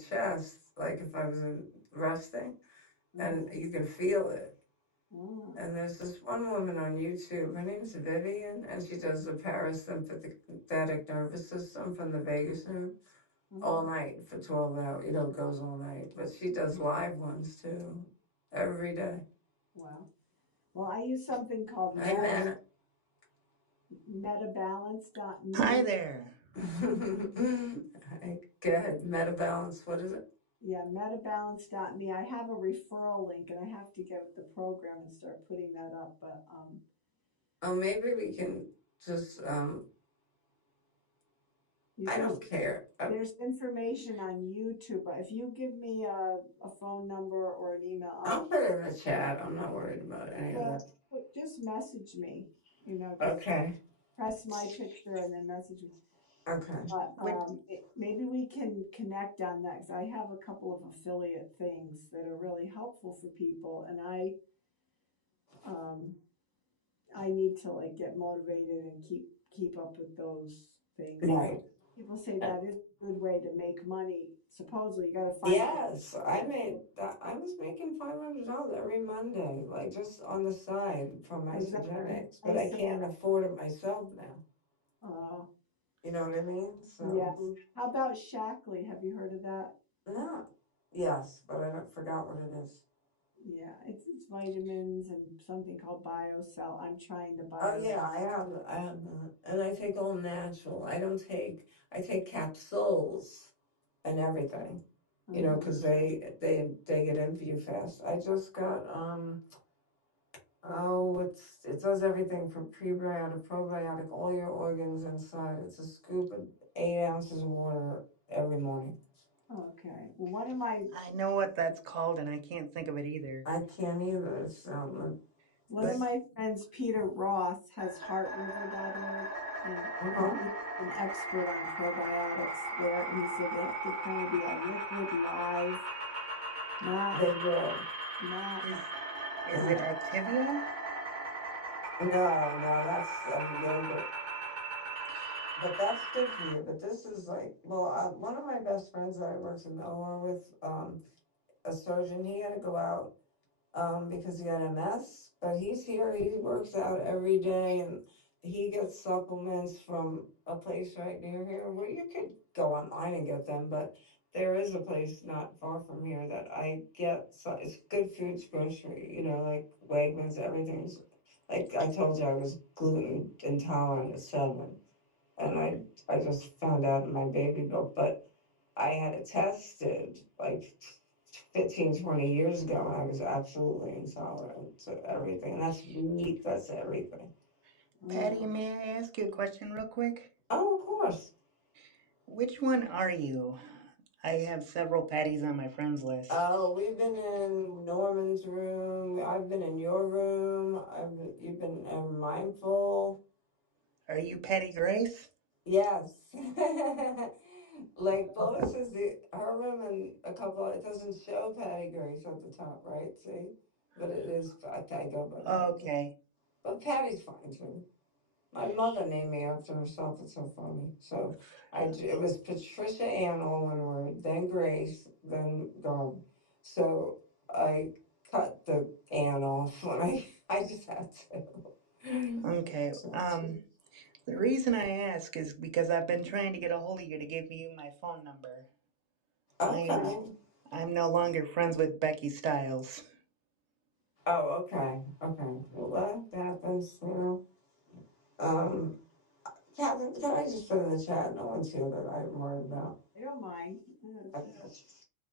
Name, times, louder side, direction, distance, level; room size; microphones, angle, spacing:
voice 1, 0.0-1.7 1.9-2.9 3.2-4.5 5.5-12.9 13.6-18.0 18.5-19.2 22.0-22.5 26.5-30.2 37.6-38.6 39.0-39.8 42.1-43.1 48.2-50.8 53.2-53.8 54.5-54.6 56.5-56.9 71.2-71.6 72.4-72.5 75.4-82.2 82.5-84.3 86.0-87.5 90.1-90.4 90.9-92.7 97.6-101.6 101.9-103.5 104.0-104.8 105.3-109.4 110.6-116.5 116.8-118.0 118.3-119.0 123.5-125.2 125.8-125.9 130.0-130.4 137.1-137.8 139.5-139.8 142.0-144.0 145.6-151.0 151.6-153.1 153.7-158.0 158.4-171.0 171.5-174.7 175.4-175.8 176.1-178.1 178.8-181.0 181.3-187.3 190.5-191.3 196.3-203.1 205.7-213.5 214.0-215.7 216.6-217.8 218.5-226.2 226.6-227.1 227.5-227.9 228.2-231.4 232.0-232.5 232.9-233.6 239.6-240.3 241.0-241.1 244.3-247.4 247.9-248.0 248.4-248.9 249.7-252.9 254.3-255.0, left 1 dB, 85° left, 1.6 m, -33 dB
voice 2, 3.1-3.5 5.1-5.7 13.5-13.9 19.7-20.1 20.7-22.3 24.1-25.9 30.6-34.3 34.6-36.8 42.0-42.3 43.0-48.4 50.5-50.8 51.1-52.4 52.8-53.3 54.2-55.9 56.9-64.3 65.6-66.1 67.1-69.2 69.5-70.6 71.0-71.4 72.0-72.7 73.0-74.3 74.5-75.8 76.3-76.4 81.5-82.6 85.0-85.4 87.0-87.3 87.8-89.7 93.4-97.9 105.3-105.7 119.5-120.9 125.7-129.3 129.6-129.9 130.2-130.5 130.8-135.8 136.8-137.2 138.2-138.6 139.5-139.8 188.0-188.4 253.1-254.5, left 3 dB, 20° left, 0.7 m, -37 dB
voice 3, 25.5-26.3 57.2-57.3 120.9-123.4 125.8-125.9 138.6-138.8 139.4-140.7 145.1-145.4 188.1-190.3 191.8-191.9 192.3-193.9 194.2-196.3 204.1-205.3 215.5-216.1 232.4-233.6 233.9-238.6 239.7-240.1 240.7-243.1, right 5 dB, 75° right, 0.9 m, -32 dB
sound 1, 127.8-146.5, right 2 dB, 50° right, 0.8 m, -38 dB
2.8 x 2.7 x 2.4 m
omnidirectional pair, 1.2 m